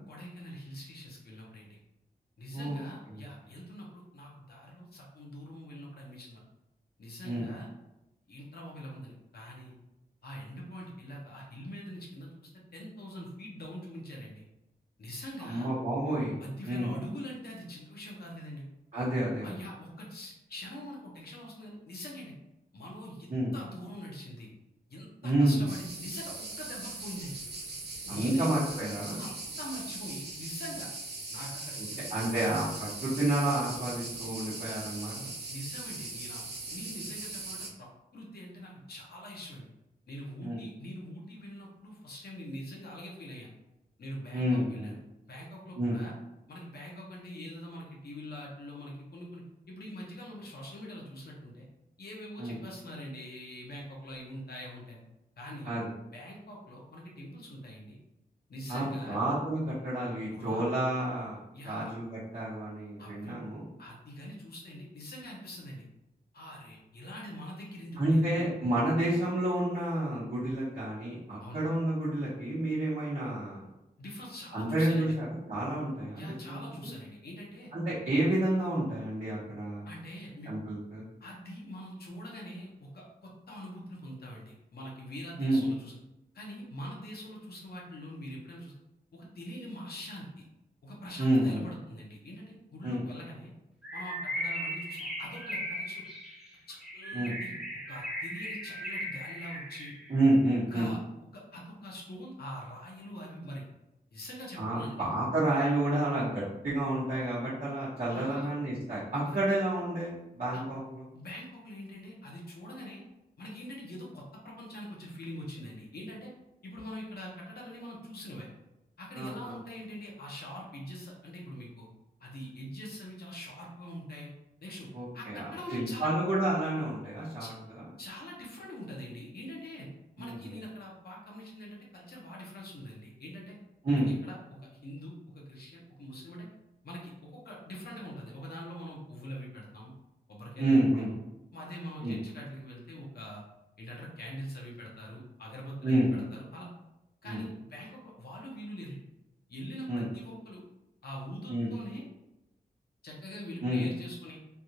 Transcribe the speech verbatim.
Kodaikanal hill స్టేషన్స్‌కి వెళ్ళినప్పుడండి. నిజంగా okay. Yeah! ఎళ్తున్నప్పుడు నాకు దారిలో సగం దూరం వెళ్ళినప్పుడు అనిపించింది నాకు. నిజంగా హ్మ్. ఏంట్రా బాబు ఇలా ఉందని. కానీ ఆ ఎండ్ పాయింట్‌కెళ్ళాక ఆ హిల్ మీద నుంచి కిందకి చూస్తే టెన్ థౌసండ్ ఫీట్ డౌన్ చూపించారండి. నిజంగా అమ్మ బాబోయ్! పది వేల హ్మ్. అడుగులంటే అది చిన్న విషయం కాదు కదండీ! అదే. అదే. అదే. అయ్యా! ఒక్క స్ క్షణం మనకు ఒక టెన్షన్ వస్తుంది గానీ నిజంగండి. మనం ఇంత హ్మ్. దూరం నడిచింది, ఇంత హ్మ్. కష్టపడింది నిజంగా ఒక్క దెబ్బకి పోయిందండి. అంతా నేను మర్చిపోయారా? అంతా మర్చిపోయి నిజంగా నాకక్కడికి ఓకే. అంటే ఆ ప్రకృతిని అలా ఆస్వాదిస్తూ ఉండిపోయారన్నమాట. నిజమండి. నేను అప్ నేను నిజంగా చెప్పాలంటే ప్రకృతి అంటే నాకు చాలా ఇష్టమండి. నేను ఊటీ హ్మ్. నేను ఊటీ వెళ్ళినప్పుడు ఫస్ట్ టైమ్ నేను నిజంగా అలాగే ఫీల్ అయ్యాను. నేను బ్యాంకాక్ హుహు. వెళ్ళాను. బ్యాంకాక్‌లో హ్మ్. కూడా మనకి బ్యాంకాక్ అంటే ఏదేదో మనకి టీవీల్లో ఆటిల్లో మనకి కొన్ని కొన్ని ఇప్పుడు ఈ మధ్య కాలంలో మీరు సోషల్ మీడియాలో చూసినట్టుంటే ఏవేవో హ్మ్. చెప్పేస్తున్నారండి. బ్యాంకాక్‌లో ఇవుంటాయి, అవుంటాయని. కానీ అదే. బ్యాంకాక్‌లో మనకి టెంపుల్స్ ఉంటాయండి. ఆ నిజంగా పురాతన కట్టడాలు ఈ పురా చోళా యాహ్! రాజులు కట్టారు అని అవి విన్నాను. అది గాని చూస్తే అండి నిజంగా అనిపిస్తదండి. అరే! ఇలాంటిది మన దగ్గరెందుకు అంటే లేదు? మన దేశంలో ఉన్న గుడిలకు గాని, అక్కడ అవునండి. ఉన్న గుడిలకి మీరేమైనా డిఫరెన్స్ చాలా అంతర్యం చూసానండి. చూసారా? చాలా ఉంటాయా యాహ్! చాలా డిఫరెన్సెస్? చూసానండి. ఏంటంటే అంటే ఏ విధంగా ఉంటాయండి అక్కడ అంటే మీకు టెంపుల్స్? అది మనం చూడగానే ఒక కొత్త అనుభూతిని పొందుతామండి. మనకి వేరే హ్మ్. దేశంలో చూసిన కానీ మన దేశంలో చూసిన వాటిల్లో మీరెప్పుడైనా చూస్తే ఒక తెలియని మనశ్శాంతి, ఒక ప్రశాంతత హ్మ్. ఏర్పడుతుందండి. ఏంటంటే గుడిలోకి హ్మ్. వెళ్ళగానే మనం ఆ కట్టడాలు అవన్నీ చూస్తాం. అదొక లెక్క. నెక్స్ట్ హ్మ్. చల్లటి ఒక తెలియని చల్లటి గాలిలా వచ్చి హ్మ్. హ్మ్. ఒక, హ్మ్. ఒక అదొక స్టోన్ ఆ రాయలు అవి మరి నిజంగా ఆ! చెప్తున్నానండి. పాత రాయలు గూడా అలా గట్టిగా ఉంటాయి గాబట్టి అలా ఆ! చల్లదనాన్ని ఇస్తాయి. ని అక్కడెలా ఉండే ఆహ్, బ్యాంకాక్‌లో? బ్యాంకాక్‌లో ఏంటంటే అది చూడగానే మనకేంటంటే ఏదో కొత్త ప్రపంచానికొచ్చిన ఫీలింగొచ్చిందండి. ఏంటంటే ఇప్పుడు మనం ఇక్కడ కట్టడాలన్నీ మనం చూసినవే. అక్కడ ఎలా ఆహా! ఉంటాయేంటండి ఆ షార్ప్ ఎడ్జెస్ అంటే ఇప్పుడు మీకు అది ఎడ్జెస్ అవి చాలా షార్ప్‌గా ఉంటాయి. నెక్స్ట్ ఆ ఓకే. ఆ కట్టడం అనేది చాలా శిల్పాలు గూడా అలానే ఉంటాయా చ షార్ప్‌గా? చాలా డిఫరెంట్‌గుంటదండి. ఏంటంటే, మనకి హుహు. నేనక్కడ బాగా గమనించిందేంటంటే, కల్చర్ బా డిఫరెన్స్ ఉందండి. ఏంటంటే, మనకి హ్మ్. ఇక్కడ ఒక హిందూ, ఒక క్రిస్టియన్, ఒక ముస్లిం అంటే మనకి ఒక్కొక్క డిఫరెంట్‌గా ఉంటది. ఒక దానిలో మనం పువ్వులవి పెడతాం. కొబ్బరికాయలు హ్మ్. కొడతాం. హ్మ్. అదే మనం హ్మ్. చర్చ్ కాట్లికి వెళ్తే ఒక ఏంటంటారు క్యాండిల్స్ అవి పెడతారు. అగరబత్తులవి హ్మ్. పెడతారు. అలా. కానీ హ్మ్. బ్యాంకాక్‌లో వాళ్ళు వీళ్ళు లేరండి. ఎళ్ళిన హ్మ్. ప్రతి ఒక్కళ్ళు ఆ హ్మ్. ఊదొత్తుతోనే చక్కగా వెళ్లి హ్మ్. ప్రేయర్ చేసుకొని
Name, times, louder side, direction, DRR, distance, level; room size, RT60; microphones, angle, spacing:
voice 1, 0.1-1.8 2.4-6.4 7.0-7.7 8.3-9.8 10.2-14.4 15.0-15.7 16.4-18.6 19.4-22.3 22.7-24.5 24.9-27.4 28.0-28.5 29.2-30.9 31.3-32.5 35.1-36.4 36.7-39.7 40.1-43.5 44.0-44.9 45.2-46.1 46.5-51.7 52.0-55.0 55.4-55.7 56.1-58.0 58.5-59.2 60.3-60.6 61.5-61.9 63.0-63.4 63.8-65.9 66.3-68.4 71.4-71.7 74.0-75.2 76.1-77.7 79.9-80.5 81.2-86.0 86.3-88.7 89.1-90.4 90.8-93.5 93.9-96.0 96.7-97.5 97.9-99.9 100.7-101.0 101.3-103.6 104.1-105.1 108.1-108.6 109.3-109.4 110.5-110.6 111.1-113.0 113.4-116.3 116.6-118.5 119.0-121.9 122.2-124.3 124.6-124.9 125.1-126.2 127.4-127.5 128.0-129.9 130.2-133.6 133.9-136.5 136.8-139.9 140.3-141.0 141.5-143.4 143.8-146.7 147.2-149.0 149.5-150.6 151.0-152.0 153.0-154.4, equal, 70° left, -2 dB, 0.9 m, -44 dB
voice 2, 15.4-16.4 16.6-16.9 18.9-19.5 23.3-23.5 25.2-25.6 28.1-29.2 32.1-35.3 40.4-40.6 44.3-44.9 45.8-46.0 52.4-52.6 55.6-55.9 58.7-61.4 61.6-63.7 68.0-73.6 74.5-76.6 77.7-79.9 80.4-81.0 85.4-85.6 91.2-91.6 92.8-93.0 97.1-97.3 100.1-100.9 104.6-111.0 119.1-119.5 124.9-127.5 130.2-130.5 133.8-134.1 140.6-141.1 142.0-142.2 145.8-146.3 147.2-147.4 149.9-150.1 151.5-151.7 153.6-153.8, right 1 dB, 45° right, -12 dB, 1.1 m, -30 dB
sound 1, 25.7-37.7, right 3 dB, 85° right, 0.7 m, -40 dB
Bird, 93.8-100.1, equal, 5° right, 0.7 m, -37 dB
3.3 x 2.4 x 2.8 m, 0.92 s
wide cardioid pair, 130°, 17 cm